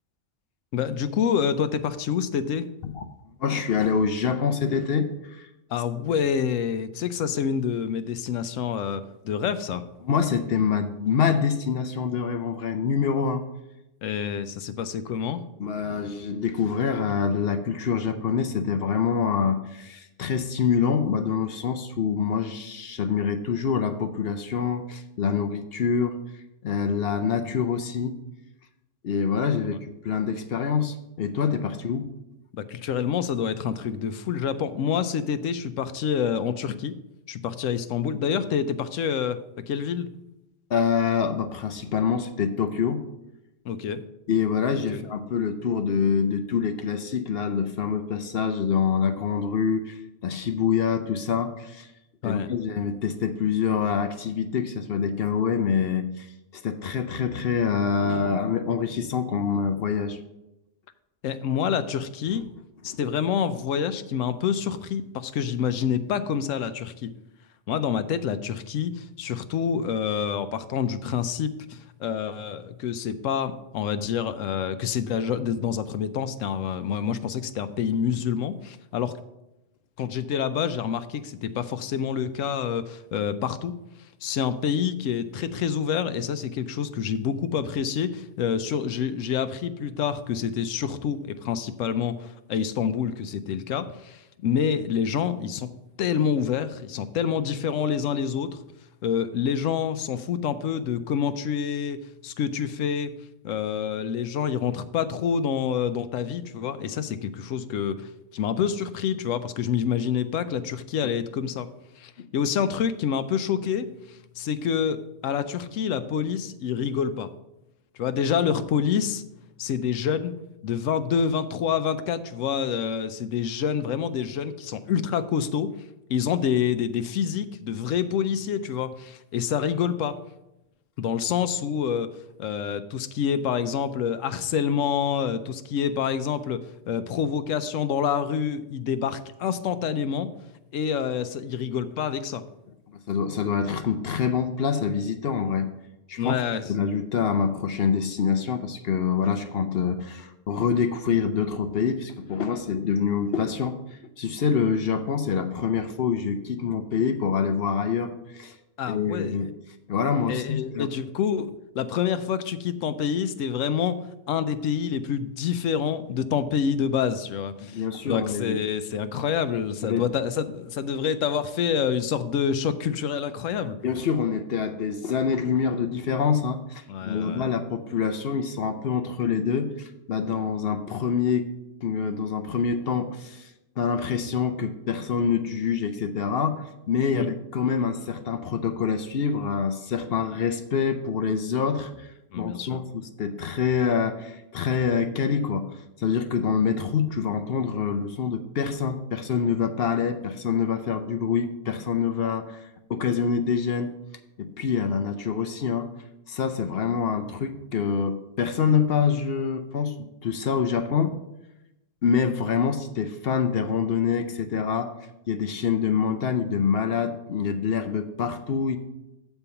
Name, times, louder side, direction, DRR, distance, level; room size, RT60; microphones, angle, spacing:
voice 1, 0.7-2.7 5.7-9.8 14.0-15.4 32.5-36.9 37.3-39.4 39.7-40.1 43.7-44.0 44.9-45.0 52.2-52.5 61.2-62.5 62.8-67.1 67.7-79.1 80.0-83.7 84.2-95.7 96.0-98.6 99.0-103.1 103.4-111.7 112.0-117.3 118.0-119.2 119.6-120.3 120.6-125.7 126.1-130.2 131.0-140.3 140.7-142.4 146.2-146.6 158.8-159.5 160.3-164.0 164.3-173.8 176.9-177.5 187.1-187.3 192.3-192.8 206.9-207.0, left 8 dB, 85° left, 12 dB, 1.0 m, -27 dB
voice 2, 3.4-5.5 6.1-6.2 10.0-13.4 15.6-26.2 26.6-28.2 29.0-32.1 40.7-43.0 44.3-51.9 52.2-56.3 56.6-60.2 62.8-63.0 112.2-112.3 142.9-145.7 146.1-146.4 146.7-153.8 154.2-158.5 158.9-159.5 159.9-160.9 167.6-168.6 169.8-170.0 173.8-181.5 181.8-183.5 183.8-192.1 192.4-195.7 196.0-203.9 204.4-205.9 206.3-211.1 212.0-214.9 215.3-218.8, left 6 dB, 60° left, 7 dB, 0.7 m, -26 dB
7.1 x 4.5 x 6.8 m, 0.92 s
omnidirectional pair, 1.3 m